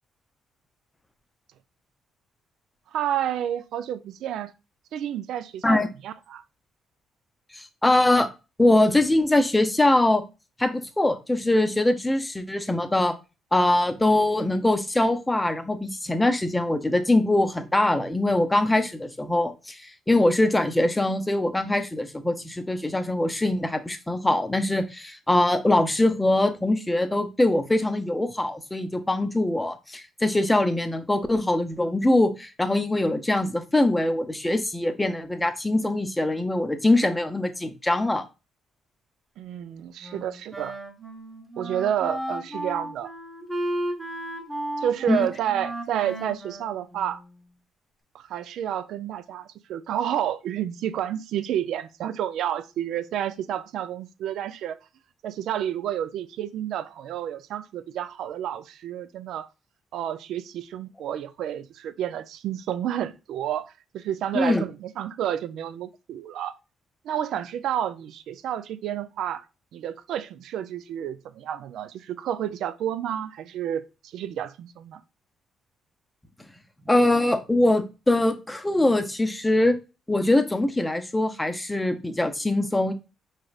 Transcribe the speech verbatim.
嗨，好久不见，最近你在学校怎么哎，样啊？呃，我最近在学校还不错，就是学的知识什么的，呃，都能够消化。然后比起前段时间，我觉得进步很大了。因为我刚开始的时候，因为我是转学生，所以我刚开始的时候其实对学校生活适应的还不是很好。但是，呃，老师和同学都对我非常的友好，所以就帮助我在学校里面能够更好的融入。然后因为有了这样子的氛围，我的学习也变得更加轻松一些了，因为我的精神没有那么紧张了。嗯，是的，是的，我觉得呃是这样的，就是嗯，在在在学校的话，还是要跟大家就是搞好人际关系，这一点比较重要。其实虽然学校不像公司，但是在学校里如果有自己贴心的朋友，有相处的比较好的老师，真的呃学习生活也会就是变得轻松很多，就是相对来说每嗯。天上课就没有那么苦了。那我想知道你学校这边的话，你的课程设置是怎么样的呢？就是课会比较多吗？还是其实比较轻松呢？呃，我的课其实我觉得总体来说还是比较轻松，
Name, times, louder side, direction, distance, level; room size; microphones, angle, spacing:
voice 1, 2.9-4.5 4.9-6.4 39.4-40.8 41.6-43.1 44.8-47.2 48.1-54.8 55.2-59.5 59.9-63.7 63.9-66.6 67.0-69.4 69.7-75.0, right 10 dB, 80° right, 0.3 m, -30 dB
voice 2, 7.5-8.3 8.6-10.2 10.6-13.1 13.5-38.2 45.1-45.3 64.3-64.6 76.9-79.8 80.1-82.9, left 1 dB, 10° left, 0.6 m, -23 dB
Wind instrument woodwind instrument, 40.0-47.5, right 1 dB, 10° right, 1.0 m, -34 dB
4.9 x 3.2 x 2.2 m
cardioid pair, 90°, 0 cm